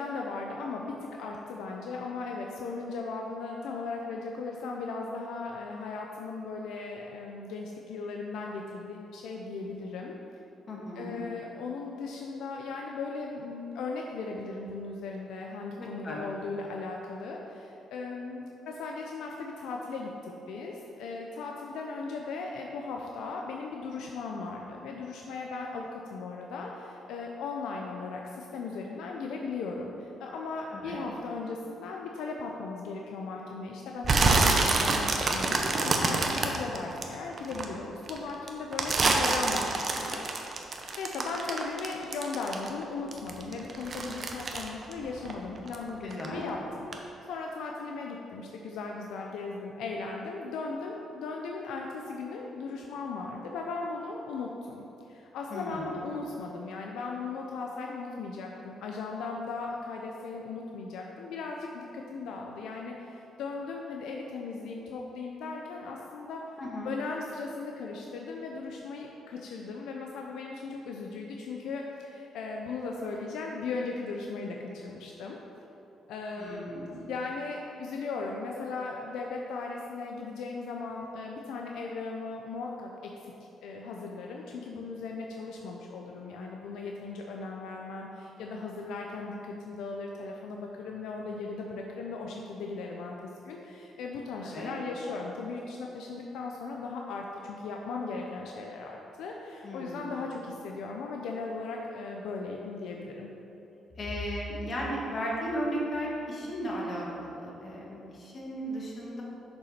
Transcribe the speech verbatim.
de vardı ama bir tık arttı bence. Ama evet, sorunun cevabını tam olarak verecek olursam biraz daha e, hayatımın böyle e, gençlik yıllarından getirdiği bir şey diyebilirim. Ee, onun dışında yani böyle örnek verebilirim bunun üzerinde hangi konuda olduğuyla alakalı. Ee, mesela geçen hafta bir tatile gittik biz. Ee, tatilden önce de e, bu hafta benim bir duruşmam vardı ve duruşmaya ben avukatım bu arada. Ee, online olarak sistem üzerinden girebiliyorum. Ee, ama bir hafta öncesinden bir talep atmamız gerekiyor mahkemeye. İşte ben gidebiliyoruz. Bu mahkemede böyle neyse, ben talebimi gönderdim, unutmadım. Ne bir konuda bir tatlanmışlığı yaşamadım. Planlı bir yaptım. Sonra tatilime gittim. İşte güzel güzel gezdim, eğlendim. Döndüm. Döndüğümün ertesi günü duruşmam vardı ve ben bunu unuttum. Aslında ben bunu unutmadım. Yani ben bunu not alsaydım unutmayacaktım. Ajandamda kaydetseydim unutmayacaktım. Birazcık dikkatim dağıldı. Yani döndüm, hadi evi temizleyeyim, toplayayım derken aslında önem sırasını karıştırdım ve duruşmayı kaçırdım ve mesela bu benim için çok üzücüydü çünkü e, bunu da söyleyeceğim, bir önceki duruşmayı da kaçırmıştım. E, yani üzülüyorum. Mesela devlet dairesine gideceğim zaman e, bir tane evrağımı muhakkak eksik e, hazırlarım çünkü bunun üzerine çalışmamış olurum, yani buna yeterince önem vermem ya da hazırlarken dikkatim dağılır, telefona bakarım ve orada geride bırakırım ve o şekilde giderim ertesi gün. E, bu tarz şeyler yaşıyorum. Tabii yurt dışına taşındıktan sonra daha arttı çünkü yapmam gereken şeyler arttı. O yüzden daha çok hissediyorum ama genel olarak e, böyleyim diyebilirim. Ee, yani verdiğin örnekler işinle alakalı. Ee, işin dışında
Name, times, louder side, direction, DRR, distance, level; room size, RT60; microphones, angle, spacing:
voice 1, 0.0-10.1 10.9-40.6 41.0-66.4 66.8-75.4 76.1-82.9 83.2-83.3 83.6-103.3, left 4 dB, 85° left, 0 dB, 0.6 m, -37 dB
voice 2, 10.7-11.2 15.8-16.2 30.7-31.1 46.0-46.4 55.5-55.9 66.6-66.9 76.4-77.1 94.4-94.7 99.6-100.0 104.0-109.2, equal, 45° left, -3 dB, 1.9 m, -35 dB
Bones crunch human bone, 34.0-37.6 38.1-42.8 43.1-45.8 46.1-46.5 46.9-47.0, right 3 dB, 45° right, 0.8 m, -27 dB
7.0 x 5.5 x 5.8 m, 3.0 s
cardioid pair, 90°, 0 cm